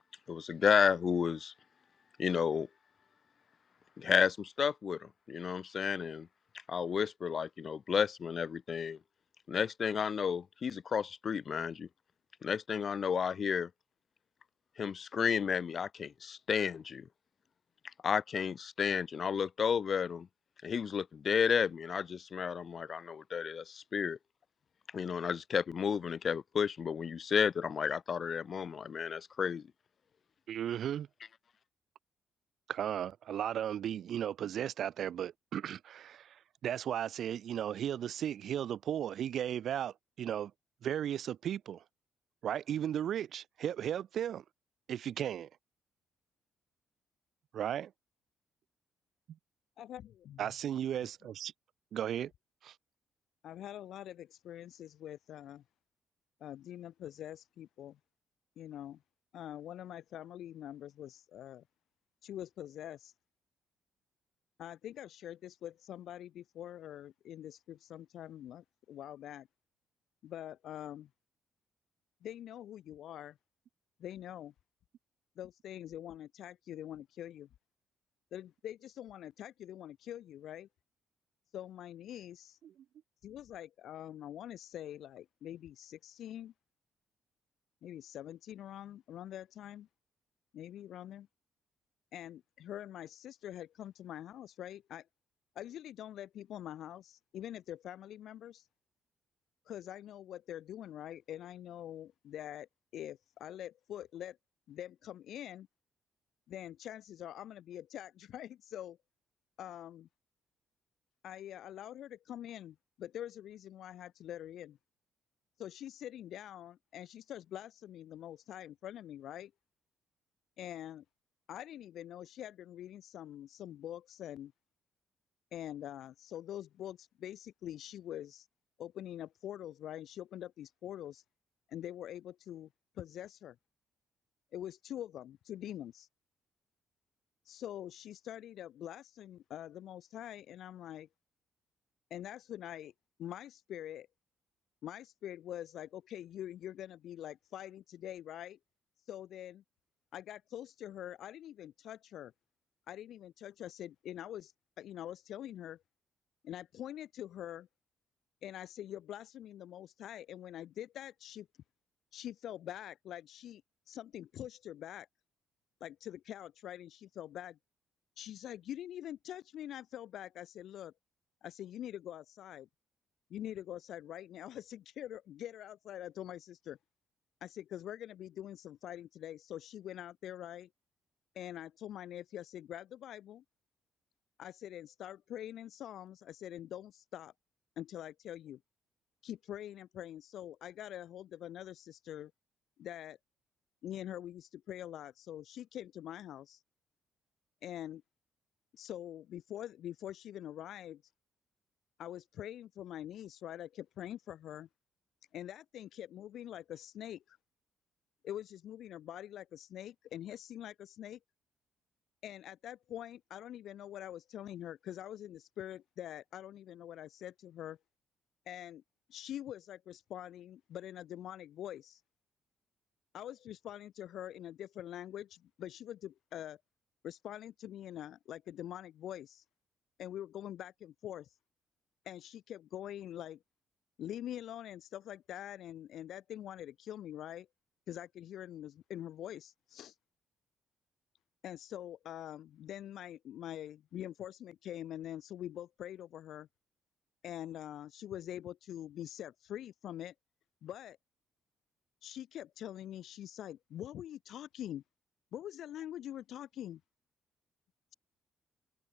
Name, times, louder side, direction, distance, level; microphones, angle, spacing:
voice 1, 0.3-1.5 2.2-2.7 4.0-6.3 6.7-9.0 9.5-11.9 12.4-13.7 14.8-17.0 18.0-20.3 20.6-24.2 24.9-29.6, left 7 dB, 50° left, 0.3 m, -32 dB
voice 2, 30.5-31.1 32.7-40.5 40.8-41.8 42.4-44.4 44.9-45.5 47.5-47.9 50.4-51.5 51.9-52.3 52.6-52.7 82.6-82.7, right 10 dB, 65° right, 0.6 m, -35 dB
voice 3, 49.8-50.5 53.4-55.6 56.4-58.0 58.6-59.0 59.3-61.6 62.2-63.1 64.6-69.5 70.2-71.1 72.2-73.4 74.0-74.5 75.4-77.5 78.3-80.7 81.5-82.6 83.2-86.5 87.8-89.9 90.5-91.3 92.1-95.1 95.5-98.7 99.7-104.4 104.7-105.7 106.5-109.0 109.6-110.1 111.2-114.8 115.6-119.5 120.6-121.0 121.5-124.5 125.5-128.5 128.8-131.2 131.7-132.7 133.0-133.6 134.5-136.1 137.4-141.1 142.1-142.9 143.2-144.1 144.8-148.6 149.1-149.6 150.1-152.3 152.9-154.5 154.8-155.8 156.4-157.7 158.4-161.5 162.1-163.6 163.9-165.1 165.8-167.6 168.2-170.9 171.4-172.7 173.3-176.8 177.4-180.7 181.3-183.4 184.4-187.3 187.8-188.6 189.2-192.3 192.8-193.2 193.8-196.6 197.6-198.0 198.7-201.0 202.0-204.7 205.3-207.4 208.2-211.2 212.2-217.8 218.5-218.8 219.1-222.0 223.1-226.6 227.0-229.4 230.0-231.3 232.0-233.4 234.0-237.5 237.9-239.9 241.4-246.5 247.2-250.1 250.6-251.0 252.0-254.8 255.3-256.8, left 11 dB, 75° left, 1.0 m, -45 dB
cardioid pair, 90°, 0 cm